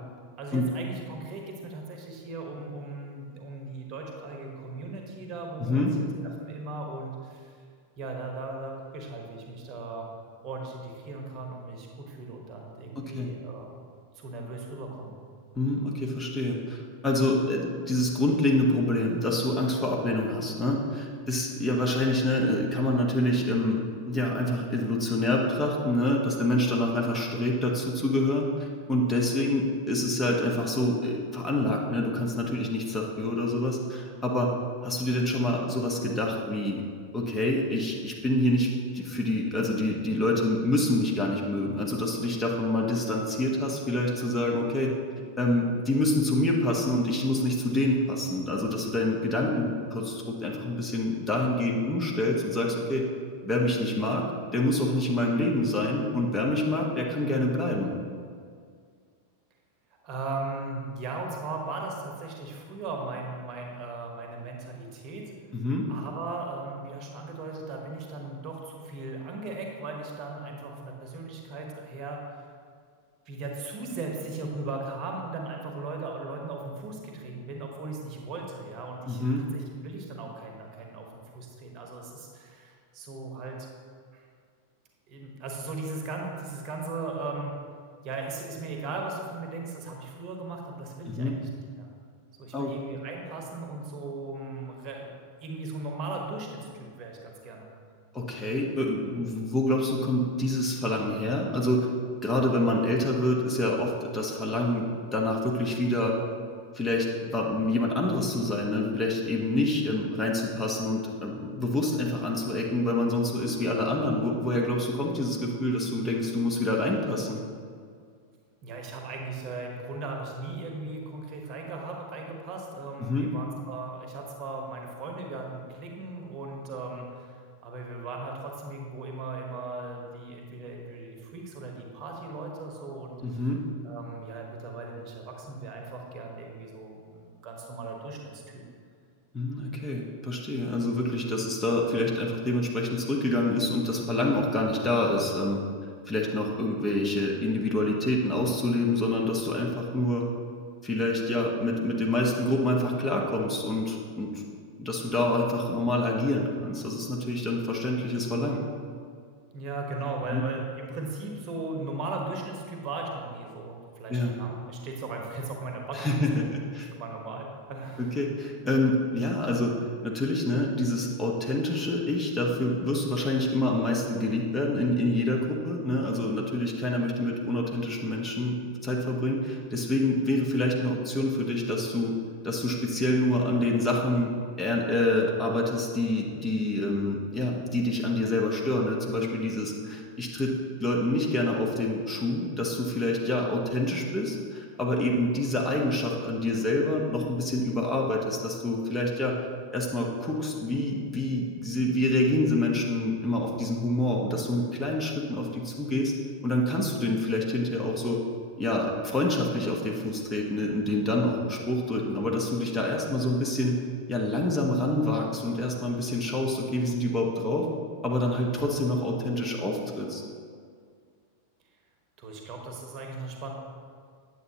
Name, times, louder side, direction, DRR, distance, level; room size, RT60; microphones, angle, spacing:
voice 1, 0.4-6.1 6.4-7.6 8.0-10.1 10.4-13.7 14.1-15.2 60.0-65.3 65.9-72.5 73.2-81.1 81.3-83.6 84.1-84.2 85.1-87.5 88.0-91.5 91.8-91.9 92.4-97.7 118.6-133.4 133.8-138.6 159.5-166.2 166.9-168.1 222.2-223.5, right 3 dB, 35° right, 1 dB, 1.2 m, -37 dB
voice 2, 5.6-5.9 12.9-13.3 15.5-34.5 34.8-36.8 37.1-38.7 38.9-44.9 45.4-53.0 53.4-54.2 54.5-57.9 65.5-65.9 79.1-79.4 91.1-91.3 92.5-92.7 98.1-101.9 102.2-104.9 105.1-106.1 106.7-117.4 123.0-123.3 133.2-133.6 139.3-145.6 146.1-150.2 150.8-154.3 154.8-158.6 160.3-160.4 164.1-164.3 165.9-166.9 168.0-169.7 170.0-182.1 182.4-184.3 184.6-190.5 190.8-199.3 199.7-206.1 206.4-208.2 208.6-213.8 214.1-217.6 218.0-220.2, left 1 dB, 15° left, -1 dB, 1.1 m, -27 dB
9.4 x 7.8 x 2.9 m, 2.1 s
figure-of-eight pair, 90°, 0 cm